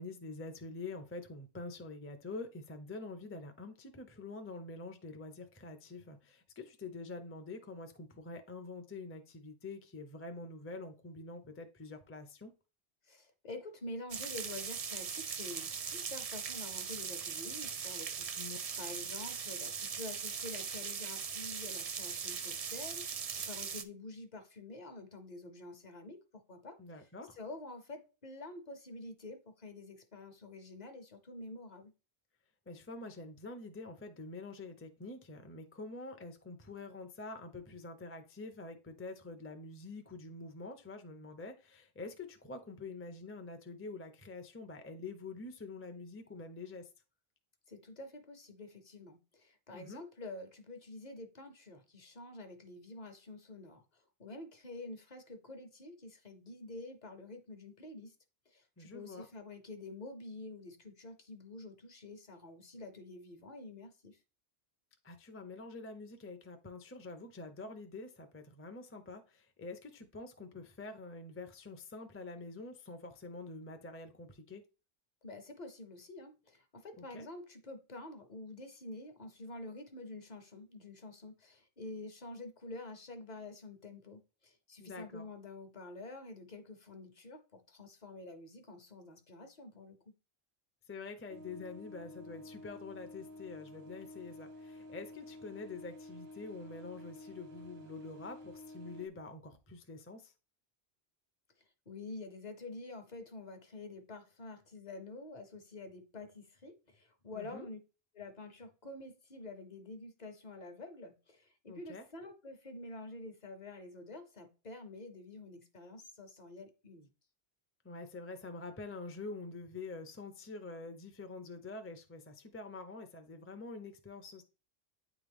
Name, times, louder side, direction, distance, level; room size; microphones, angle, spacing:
voice 1, 0.0-12.5 18.4-18.6 26.8-27.4 32.7-46.9 49.7-50.0 58.8-59.3 65.0-74.6 77.0-77.3 84.8-85.2 90.9-100.3 107.3-107.7 111.7-112.0 117.8-124.4, left 3 dB, 15° left, 0.5 m, -46 dB
voice 2, 13.0-18.3 18.8-31.9 47.7-58.1 58.5-64.2 75.2-90.0 101.9-107.8 108.1-117.1, left 2 dB, 45° left, 1.0 m, -48 dB
sound 1, 14.1-23.8, right 6 dB, 45° right, 0.5 m, -40 dB
sound 2, 91.3-99.1, left 1 dB, 85° right, 1.1 m, -51 dB
8.9 x 3.6 x 3.5 m
omnidirectional pair, 1.0 m